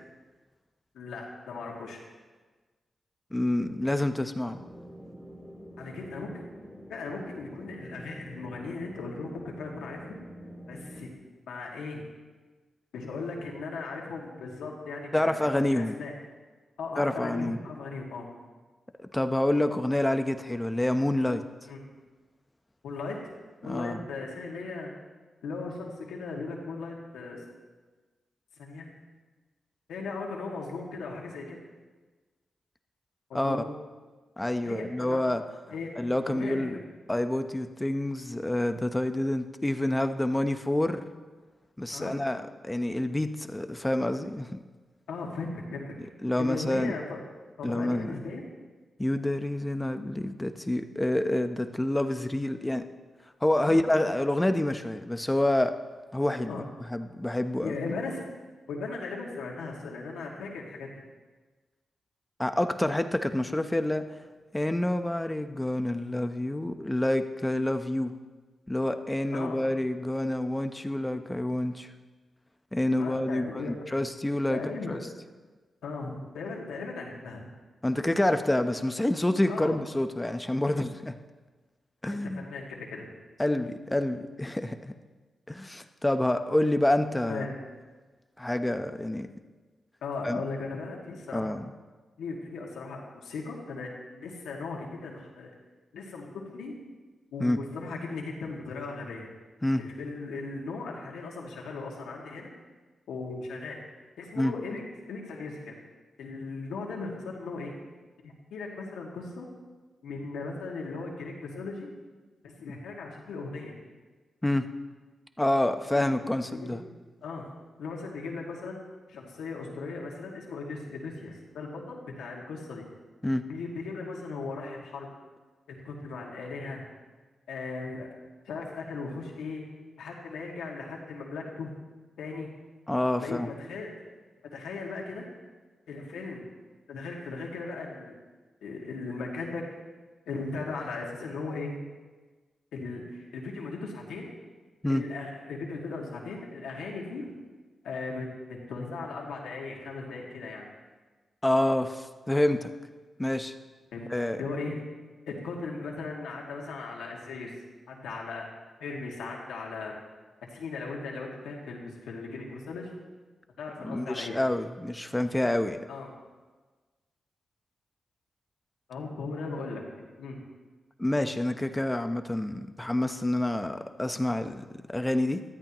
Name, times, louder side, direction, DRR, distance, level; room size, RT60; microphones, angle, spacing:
voice 1, 0.9-2.0 5.8-6.5 6.9-10.2 10.7-11.1 11.5-12.1 12.9-16.1 16.8-18.3 21.7-21.8 22.8-23.2 23.6-24.9 25.4-27.4 28.6-28.9 29.9-31.6 33.3-33.8 34.6-35.2 35.7-35.9 36.2-36.8 41.9-42.1 45.1-45.9 46.4-47.2 47.6-48.4 53.6-53.8 56.5-56.6 57.6-58.2 58.7-61.0 69.3-69.6 73.0-73.7 74.5-75.0 75.8-77.5 79.5-79.7 82.1-83.1 87.3-87.6 90.0-91.5 92.2-95.5 95.9-96.7 97.3-99.3 99.8-102.5 103.1-103.9 104.2-105.7 106.2-107.7 108.5-109.5 110.0-111.9 112.6-113.8 115.9-116.2 116.5-116.8 117.2-117.4 117.8-118.8 119.1-122.9 123.5-125.1 125.7-126.8 127.5-128.1 128.5-129.6 130.0-131.7 132.2-132.5 133.2-133.9 134.5-135.3 135.9-136.5 136.9-138.1 138.6-139.6 140.3-141.7 142.7-144.3 144.9-147.3 147.8-150.7 153.9-154.1 154.4-154.8 155.3-157.5 157.9-158.5 158.8-160.0 160.4-162.9 163.6-164.4 165.9-166.1 168.9-169.8 170.2-170.4, left 4 dB, 90° left, -1 dB, 2.3 m, -37 dB
voice 2, 3.3-4.6 15.1-16.0 17.0-17.6 19.0-21.4 23.6-24.0 33.3-33.6 34.4-35.4 36.0-36.8 37.1-41.0 41.8-44.6 46.2-47.0 47.6-48.2 49.0-52.8 53.4-55.7 56.1-56.6 56.9-57.8 62.4-64.0 64.5-68.2 68.7-71.9 72.7-74.6 74.9-75.0 77.8-81.2 82.0-82.5 83.4-84.9 85.5-87.5 88.4-89.3 90.2-90.4 91.3-91.6 97.4-97.6 99.6-99.8 104.3-104.6 114.4-114.7 115.4-116.8 123.2-123.5 132.9-133.5 144.8-145.0 151.4-152.7 153.2-153.5 154.1-154.4 163.8-165.8 171.0-175.4, left 1 dB, 15° left, 8 dB, 1.0 m, -28 dB
sound 1, 4.5-11.1, equal, 5° right, 2.8 m, -46 dB
19.0 x 13.5 x 3.1 m, 1.3 s
cardioid pair, 55°, 0 cm